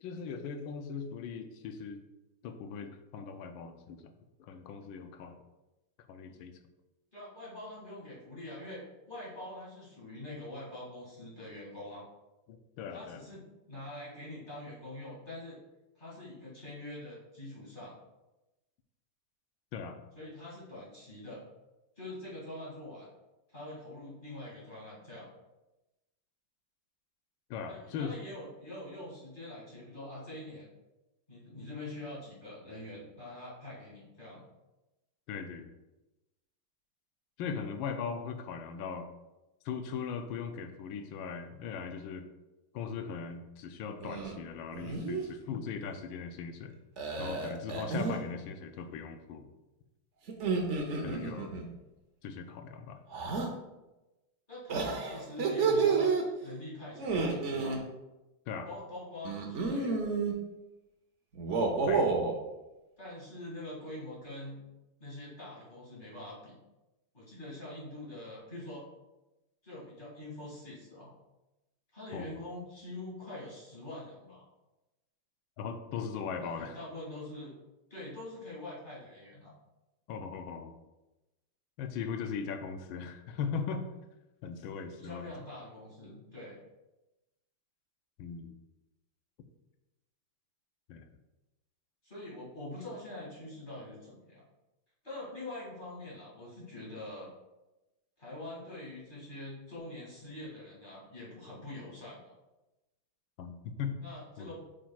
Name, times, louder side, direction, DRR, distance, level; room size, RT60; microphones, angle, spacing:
voice 1, 0.0-2.0 2.4-4.1 4.4-5.4 6.1-6.5 12.5-13.2 19.7-20.0 27.5-28.1 35.3-35.7 37.4-39.1 39.6-42.2 42.7-46.8 47.2-49.5 51.0-51.6 52.2-53.0 58.5-58.7 61.9-62.1 72.1-72.4 75.6-76.8 80.1-80.8 81.8-83.9 84.4-85.3 88.2-88.5 90.9-91.1 103.4-104.0 104.4-104.5, left 6 dB, 75° left, 7 dB, 1.3 m, -39 dB
voice 2, 7.1-8.8 9.1-12.1 12.9-13.4 13.7-15.6 16.0-17.9 20.1-21.4 22.0-23.1 23.5-25.3 27.7-30.7 31.3-34.4 54.5-56.1 56.4-57.8 58.6-60.0 63.0-64.6 65.0-66.5 67.1-68.8 69.6-71.1 71.9-74.5 76.4-77.5 77.9-79.5 85.0-86.6 92.0-94.4 95.0-97.3 98.2-102.3 104.0-104.6, left 1 dB, 20° left, -6 dB, 2.3 m, -44 dB
sound 1, 44.0-44.4 44.7-45.2 47.0-48.2 50.3-51.7 53.1-53.5 54.7-56.2 57.0-57.8 59.2-60.3 61.3-62.3, right 4 dB, 90° right, 0.6 m, -30 dB
8.5 x 5.2 x 2.3 m, 1.0 s
omnidirectional pair, 2.4 m